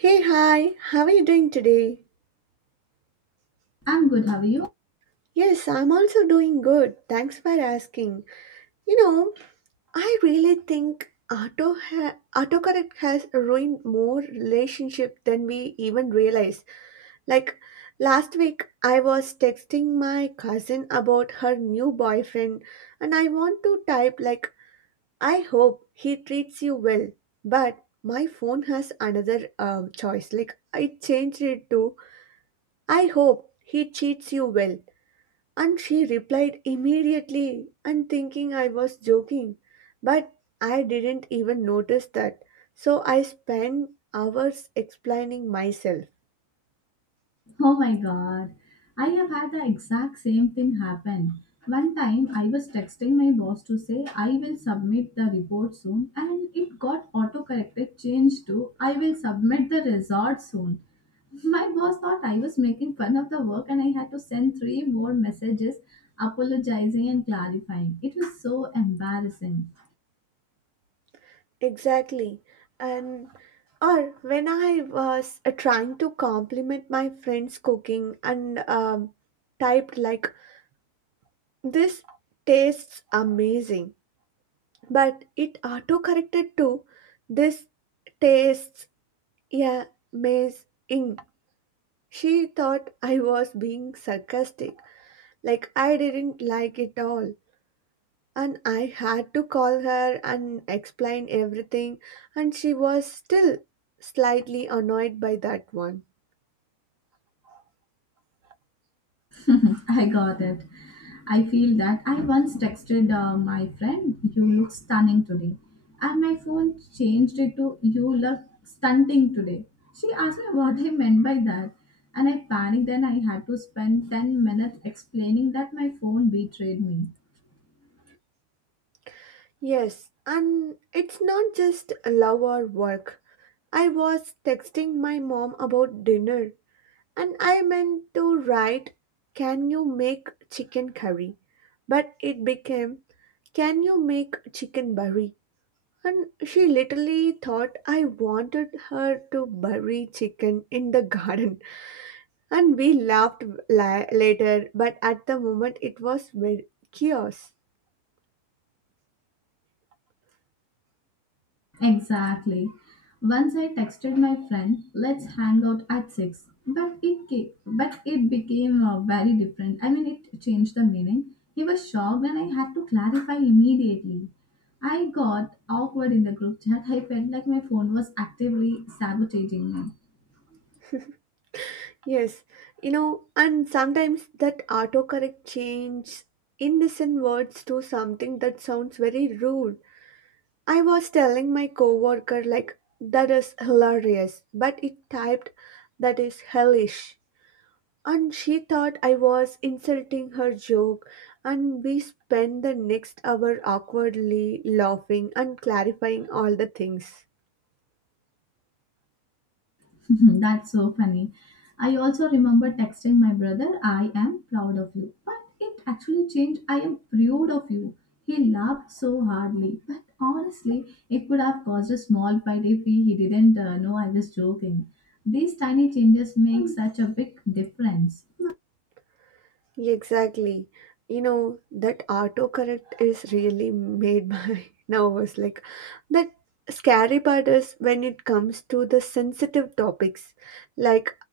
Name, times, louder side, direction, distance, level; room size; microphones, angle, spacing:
voice 1, 0.0-2.0 5.4-9.5 9.9-10.9 11.3-18.5 18.8-24.4 25.2-27.1 27.4-27.8 28.0-32.2 32.9-33.4 33.7-34.8 35.6-39.5 40.0-40.3 40.6-42.4 42.8-46.0 71.6-72.4 72.8-73.3 73.8-79.1 79.6-80.6 81.6-82.0 82.5-83.9 84.9-86.8 87.3-87.6 88.2-88.7 89.5-89.9 90.1-90.6 90.9-91.2 92.1-94.7 95.4-97.3 98.4-103.6 104.0-106.0 129.1-130.0 130.3-133.2 133.7-136.5 137.2-138.9 139.4-140.2 140.5-141.3 141.9-143.0 143.5-145.3 146.0-152.2 152.5-156.6 156.9-157.5 180.9-181.1 181.5-186.2 186.6-189.8 190.7-192.7 193.0-197.1 198.0-207.2 229.8-236.3 236.7-241.2, right 8 dB, 65° right, 0.9 m, -23 dB
voice 2, 3.9-4.7 47.6-48.5 49.0-60.8 61.3-65.8 66.2-69.7 109.3-115.6 116.0-118.5 118.8-119.6 120.0-121.7 122.1-127.1 161.8-162.8 163.2-166.4 166.7-174.3 174.8-179.9 210.1-211.3 211.8-217.9 218.3-224.9 225.3-228.5, left 2 dB, 15° left, 0.6 m, -24 dB
3.0 x 2.3 x 2.3 m
omnidirectional pair, 1.6 m